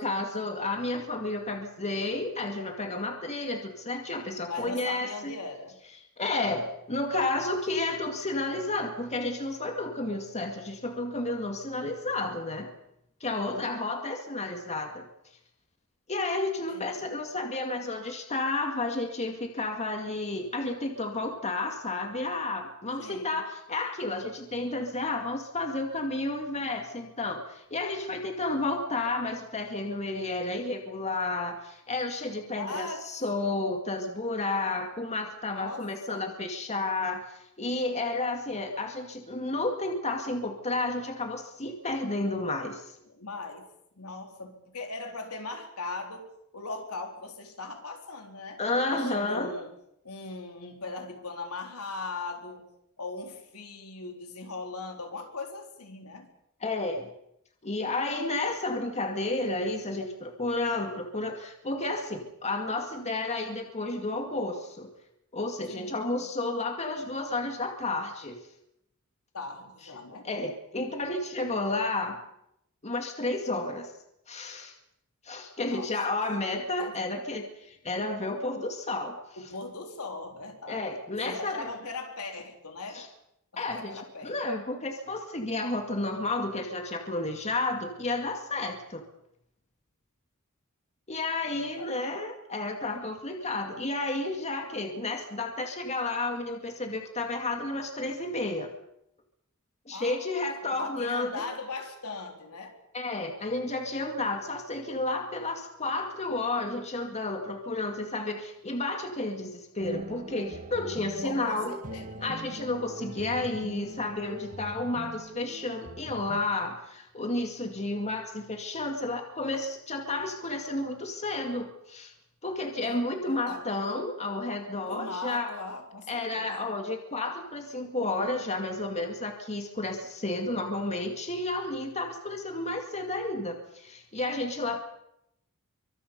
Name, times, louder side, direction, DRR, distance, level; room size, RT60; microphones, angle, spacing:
voice 1, 0.0-5.3 6.2-12.7 13.2-15.1 16.1-42.8 48.6-49.5 56.6-57.1 57.6-64.9 65.3-68.4 70.2-72.2 72.8-73.9 74.3-74.7 75.2-79.2 80.7-81.7 82.9-83.1 83.6-89.0 91.1-98.7 99.9-101.4 102.9-111.7 112.2-122.1 122.4-125.5 126.1-134.8, left 2 dB, 30° left, 4 dB, 2.2 m, -31 dB
voice 2, 4.5-5.8 13.5-13.7 16.7-17.1 23.0-23.4 32.6-33.0 33.4-33.5 35.5-36.3 43.0-43.6 44.0-48.6 48.9-49.7 50.0-52.6 53.0-56.3 65.7-66.0 69.3-70.3 75.7-75.9 76.8-77.1 79.4-81.0 81.2-83.0 83.5-84.4 91.4-92.0 99.9-102.7 111.2-112.3 122.8-123.7 124.8-126.7 134.6-134.8, left 3 dB, 75° left, 3 dB, 3.8 m, -39 dB
sound 1, 109.8-116.4, right 1 dB, 40° right, 1.4 m, -42 dB
25.0 x 24.5 x 5.5 m, 0.79 s
head